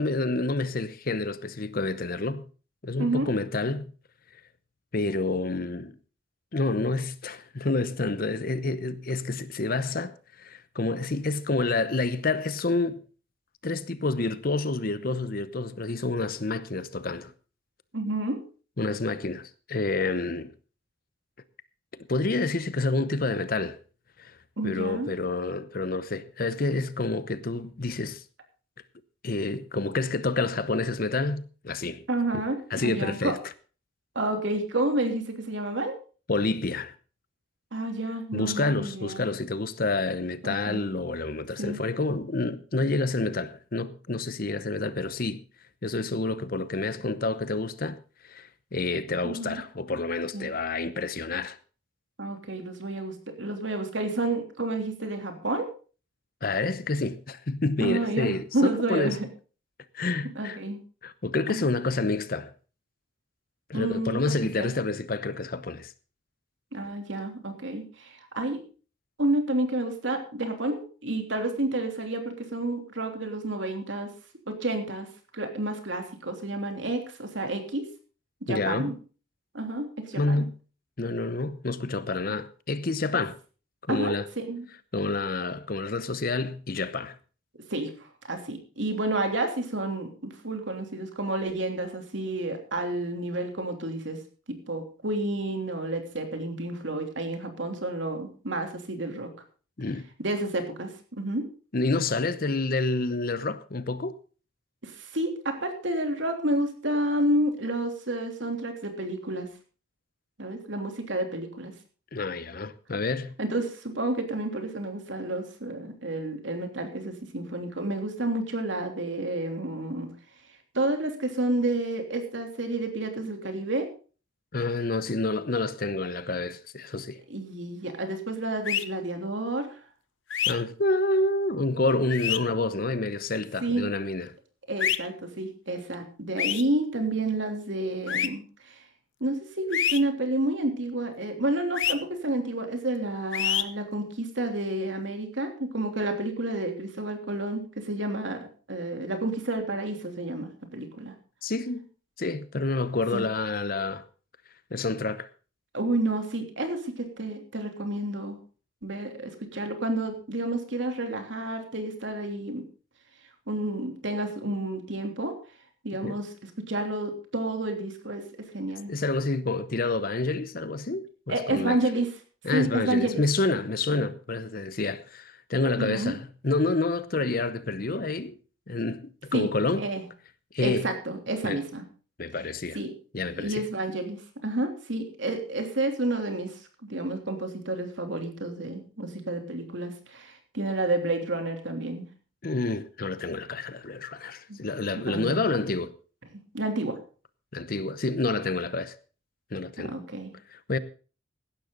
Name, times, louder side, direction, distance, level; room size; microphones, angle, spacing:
voice 1, 0.0-2.4 2.8-3.9 4.9-6.0 6.5-10.1 10.4-13.0 13.6-17.3 18.8-20.5 22.1-23.8 24.2-24.4 24.6-28.2 29.2-32.0 32.7-33.4 36.3-36.9 38.3-45.4 45.8-48.0 48.2-51.6 56.4-59.2 59.9-60.6 61.0-62.5 63.7-65.9 78.5-78.9 80.1-80.5 81.0-83.4 83.9-84.3 84.9-87.2 99.8-100.1 101.7-104.1 112.1-113.3 124.5-127.2 130.5-134.3 151.4-151.9 152.2-154.0 154.7-155.3 166.0-166.2 168.9-171.8 172.4-178.4 178.7-179.8 180.5-180.9 181.4-181.6 182.2-182.8 183.1-183.6 192.4-195.9 197.5-198.9 199.5-200.0 200.5-200.8, left 3 dB, 50° left, 0.8 m, -28 dB
voice 2, 3.0-3.3 17.9-18.4 24.6-25.1 32.1-33.3 34.1-36.0 37.7-39.2 40.4-40.9 41.6-41.8 49.2-49.6 50.3-50.5 52.2-55.7 57.8-59.2 60.3-60.8 61.5-61.6 63.7-64.2 64.6-64.7 66.7-68.6 69.2-74.1 74.5-75.1 75.3-77.9 78.4-78.9 79.5-80.4 83.9-84.7 87.7-94.2 94.5-99.3 100.2-100.9 101.2-101.4 104.8-109.5 110.4-111.7 113.4-120.1 120.7-123.9 127.3-129.8 133.6-133.9 134.7-138.8 139.2-151.1 153.1-153.3 155.7-158.4 158.8-162.7 163.5-165.3 165.8-168.3 168.5-168.9 171.3-172.1 172.5-173.2 175.8-176.1 179.3-179.5 179.8-180.0 180.6-181.8 182.7-182.9 183.3-192.0 194.5-194.6 195.1-195.5 196.5-197.0 199.8-200.3, right 2 dB, 70° right, 3.2 m, -30 dB
sound 1, 128.6-128.8 130.3-130.5 132.1-132.4 134.8-135.0 136.4-136.6 138.1-138.3 139.7-140.0 141.7-141.9 143.3-143.6, left 10 dB, 75° left, 0.9 m, -25 dB
16.0 x 12.0 x 3.9 m
head